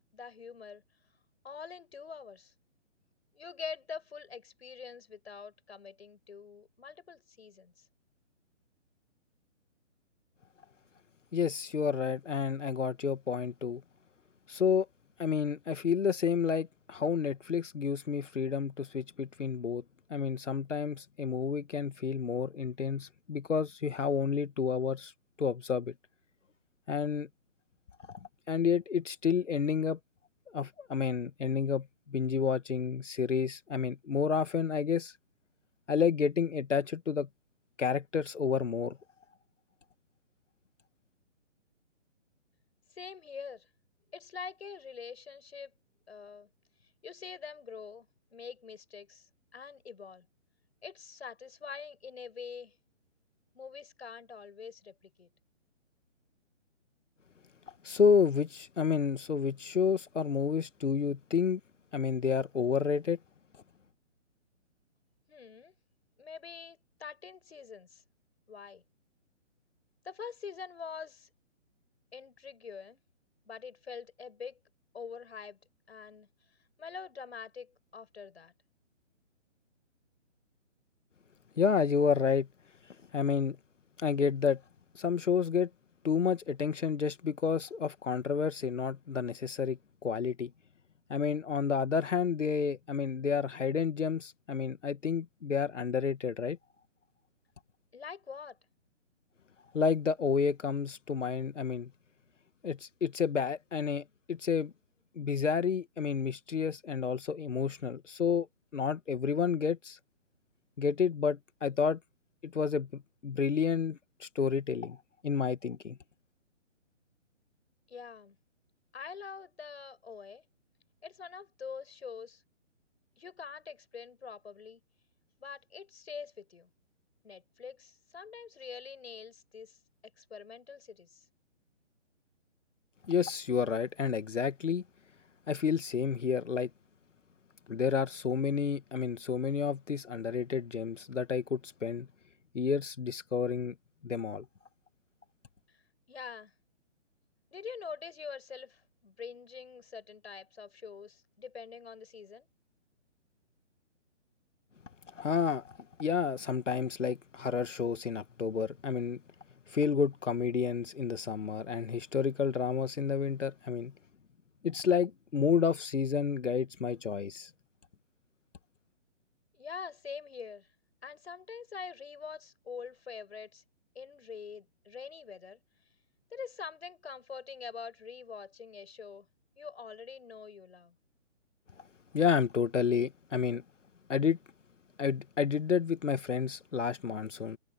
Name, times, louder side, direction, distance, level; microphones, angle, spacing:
voice 1, 0.1-0.8 1.4-2.5 3.3-7.9 42.9-43.7 44.1-45.7 46.1-46.5 47.0-50.3 50.8-52.8 53.5-55.3 65.3-65.7 66.2-68.0 68.5-68.8 70.0-71.3 72.1-73.0 73.5-74.6 74.9-75.6 75.9-76.3 76.8-78.5 97.9-98.6 117.9-118.4 118.9-120.4 121.0-122.4 123.2-124.8 125.4-126.7 127.2-129.8 130.2-131.2 146.1-146.5 147.5-152.5 169.5-170.7 171.0-173.6 173.9-175.6 176.3-179.3 179.6-181.0, left 6 dB, 60° left, 7.9 m, -45 dB
voice 2, 11.3-13.8 14.5-14.9 15.2-19.8 20.1-25.1 25.4-25.9 26.9-27.3 28.1-28.2 28.5-30.0 30.5-35.1 35.9-37.3 37.8-39.0 57.8-61.6 61.9-63.2 81.6-82.5 82.8-83.6 84.0-84.6 84.9-85.7 86.0-90.5 91.1-96.6 99.7-101.9 102.6-104.7 105.1-108.5 108.7-110.0 110.8-112.0 112.4-115.0 115.2-116.0 133.1-134.8 135.5-136.7 137.7-142.1 142.5-143.7 144.0-144.4 155.1-159.2 159.7-163.9 164.6-167.5 181.8-181.9 182.1-183.6 184.1-184.4 185.0-187.6, left 6 dB, 75° left, 1.6 m, -30 dB
hypercardioid pair, 170°, 37 cm